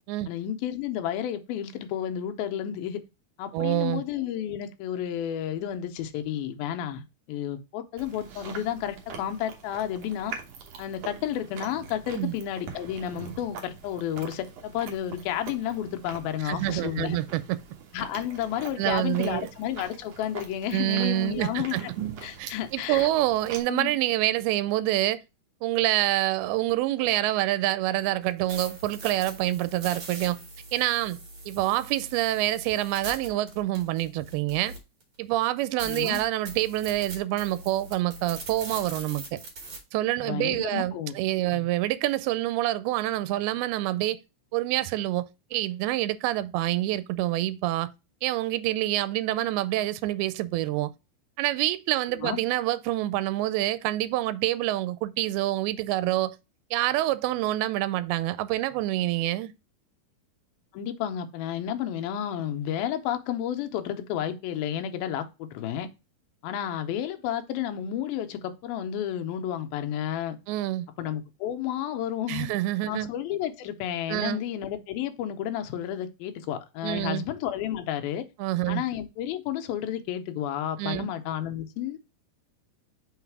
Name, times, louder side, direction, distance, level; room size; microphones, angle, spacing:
voice 1, 0.3-3.0 3.4-10.3 10.8-17.2 17.9-21.9 22.2-23.1 23.7-24.0 35.8-36.2 40.2-41.1 41.5-41.6 52.2-52.4 60.7-65.9 66.4-70.4 71.0-72.5 72.9-78.3 78.7-82.0, left 10 dB, 80° left, 2.5 m, -31 dB
voice 2, 3.5-4.0 12.1-12.4 16.4-17.6 18.8-19.5 20.7-21.8 22.4-25.2 25.6-30.4 30.7-31.2 31.5-34.8 35.2-39.4 39.9-44.2 44.5-47.9 48.2-50.9 51.4-56.4 56.7-59.5 70.5-70.9 72.3-73.1 74.1-74.4 76.8-77.3 78.4-78.8 80.8-81.1, right 15 dB, 85° right, 2.5 m, -27 dB
Chewing mastication, 8.0-23.6, right 7 dB, 70° right, 1.5 m, -43 dB
sound 1, 28.2-35.0 35.4-35.5 35.8-39.8, right 3 dB, 45° right, 2.4 m, -41 dB
5.6 x 4.0 x 4.6 m
omnidirectional pair, 4.4 m